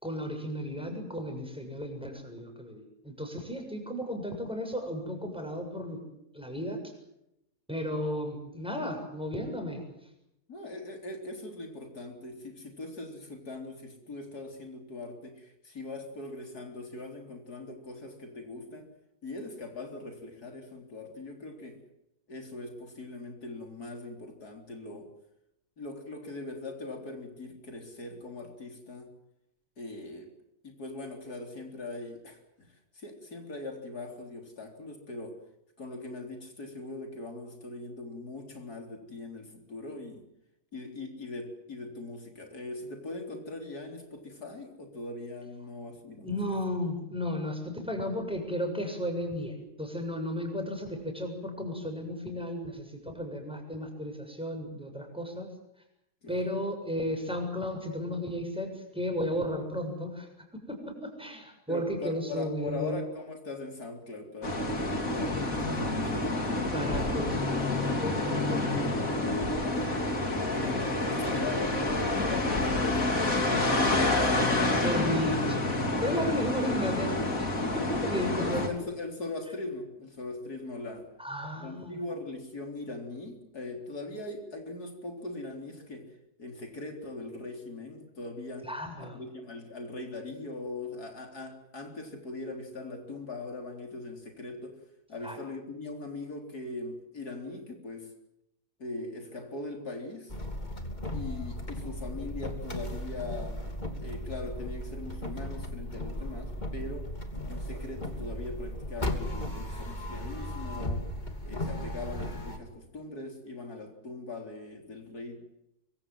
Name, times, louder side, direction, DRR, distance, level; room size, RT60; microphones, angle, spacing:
voice 1, 0.0-6.0 6.3-6.8 7.7-9.8 46.2-55.5 56.3-63.0 66.7-69.2 74.8-78.7 81.2-82.0 88.6-89.2 95.2-95.4, equal, 5° right, 4 dB, 7.2 m, -34 dB
voice 2, 10.5-18.9 19.2-21.8 22.3-25.1 25.8-29.1 29.8-30.3 30.6-32.7 32.9-35.4 35.8-40.2 40.7-46.6 56.2-56.4 61.7-66.5 66.9-67.0 69.2-69.8 70.5-74.7 78.2-81.1 81.6-88.7 89.0-94.8 95.1-98.1 98.8-100.3 101.1-103.6 104.0-107.1 107.4-111.1 111.4-115.5, left 2 dB, 75° left, 3 dB, 4.4 m, -40 dB
sound 1, 64.4-78.7, left 2 dB, 60° left, 3.9 m, -28 dB
sound 2, 100.3-112.6, left 1 dB, 30° left, 3.2 m, -36 dB
25.0 x 24.5 x 7.6 m, 0.84 s
omnidirectional pair, 1.7 m